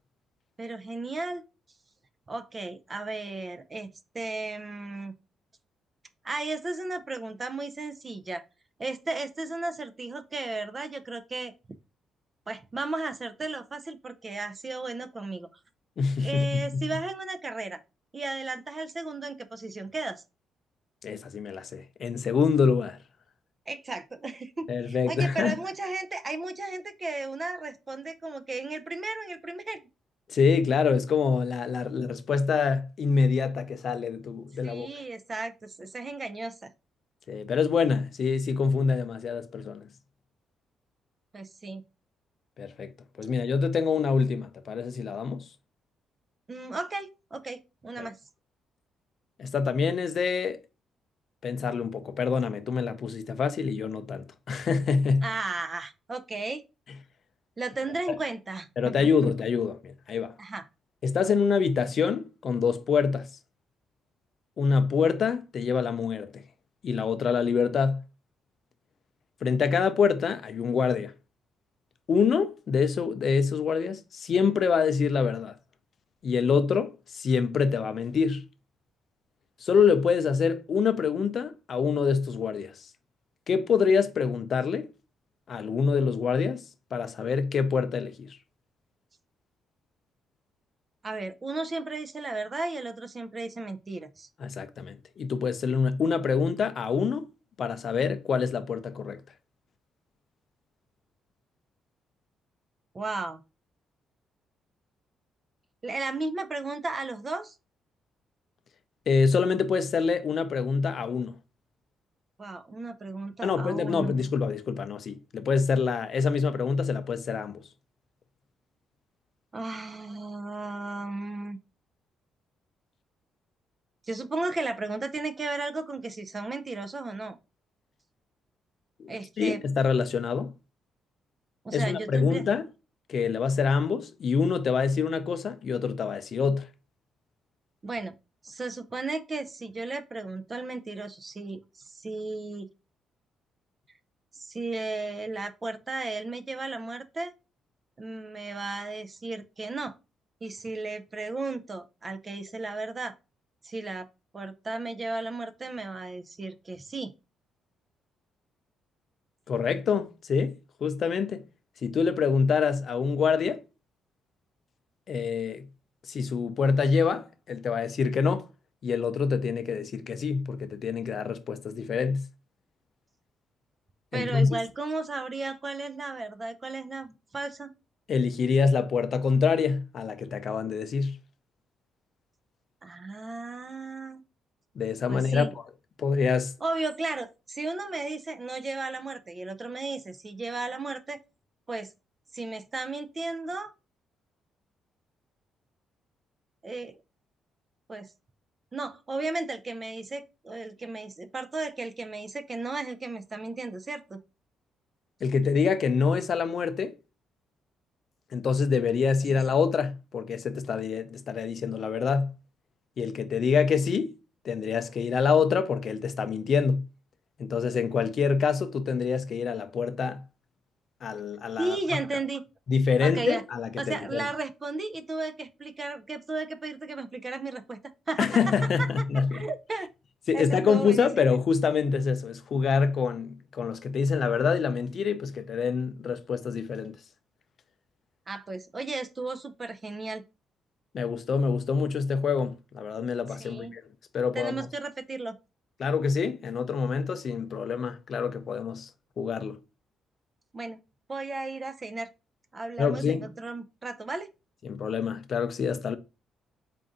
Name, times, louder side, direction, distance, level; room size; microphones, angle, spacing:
voice 1, 0.6-1.4 2.3-3.9 4.1-5.1 6.2-8.4 8.8-11.5 12.5-15.5 16.2-17.8 18.1-20.2 23.7-29.8 34.6-36.7 41.3-41.8 46.5-48.2 55.2-56.6 57.6-59.0 59.2-59.3 60.4-60.7 91.0-94.3 102.9-103.4 105.8-107.6 112.4-114.1 119.5-121.6 124.1-127.4 129.1-129.6 131.6-132.4 137.8-138.1 138.4-142.7 144.3-147.3 148.0-149.9 150.4-153.1 153.6-154.1 154.3-157.1 174.1-177.7 182.8-184.2 185.1-185.5 186.6-191.2 191.7-191.9 192.3-193.7 196.6-197.0 197.9-198.1 198.7-204.2 209.3-209.4 221.6-222.4 223.0-223.4 223.8-227.8 228.1-229.0 229.3-229.9 230.3-231.1 238.3-240.2 243.4-243.8 244.3-245.4 250.5-250.8 251.1-252.1 252.5-254.3, right 3 dB, 30° right, 0.4 m, -34 dB
voice 2, 16.0-16.9 21.0-23.0 24.7-25.5 30.3-34.9 37.3-39.9 42.6-42.9 43.2-45.4 48.0-48.1 49.4-50.6 51.4-55.3 58.1-58.2 58.8-60.3 61.0-63.3 64.6-66.4 66.8-68.0 69.4-71.1 72.1-75.5 76.2-78.4 79.6-82.9 83.5-84.9 85.5-86.6 86.9-88.4 94.4-97.3 97.6-99.2 109.1-111.4 113.4-117.6 129.0-130.5 131.7-132.6 133.1-136.7 159.5-160.5 160.8-161.5 161.8-163.6 165.1-165.7 166.1-168.5 168.8-172.3 174.1-174.6 178.1-181.2 184.8-185.5 186.0-186.5 205.2-206.9 208.3-212.3 213.0-214.1 214.4-216.9 217.4-220.2 221.0-221.8 222.7-224.3 228.2-229.5 230.3-237.0 240.9-243.8 244.1-244.7 245.8-248.9 249.2-249.6 252.8-253.3 254.6-256.0, left 5 dB, 55° left, 0.5 m, -26 dB
3.8 x 2.5 x 3.6 m
cardioid pair, 90°, 0 cm